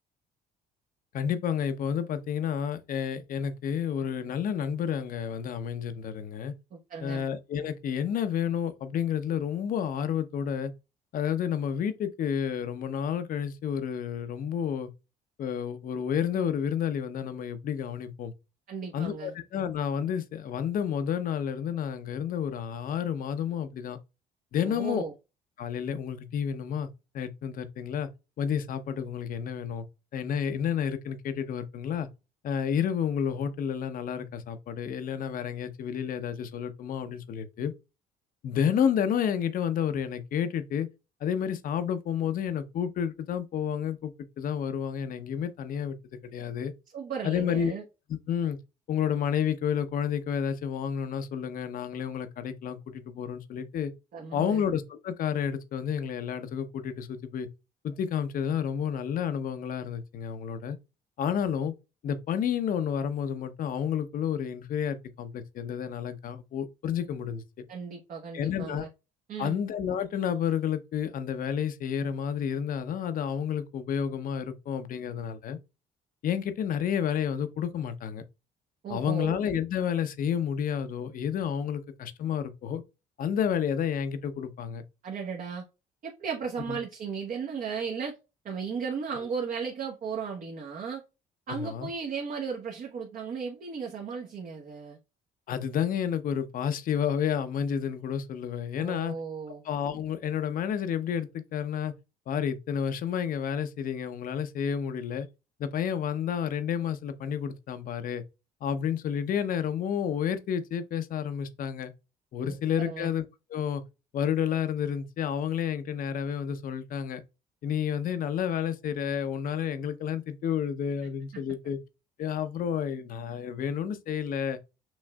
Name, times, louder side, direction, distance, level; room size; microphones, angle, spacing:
voice 1, 1.1-6.5 7.0-10.7 11.1-14.9 15.4-18.3 18.9-24.0 24.5-25.1 25.6-26.9 27.1-28.1 28.4-29.9 30.1-32.1 32.4-37.7 38.4-40.9 41.2-46.0 46.3-46.7 47.2-47.7 48.1-48.6 48.9-53.9 54.3-57.5 57.8-60.8 61.2-61.7 62.0-67.4 68.3-68.9 69.4-75.6 76.2-78.2 78.9-82.8 83.2-84.8 86.7-86.8 89.1-89.2 91.5-91.9 95.5-99.1 99.6-101.9 102.3-105.3 105.6-108.2 108.6-111.9 112.3-113.2 113.5-113.8 114.1-117.2 117.6-121.8 122.2-124.6, left 8 dB, 55° left, 0.7 m, -30 dB
voice 2, 6.7-7.2 18.7-19.3 24.6-25.1 46.9-47.8 54.1-54.6 67.7-68.9 69.3-69.6 78.8-79.4 85.0-85.7 86.0-88.2 88.4-91.0 91.5-95.0 98.8-99.6 112.5-113.1, right 6 dB, 55° right, 1.1 m, -35 dB
6.2 x 3.2 x 2.2 m
cardioid pair, 110°, 17 cm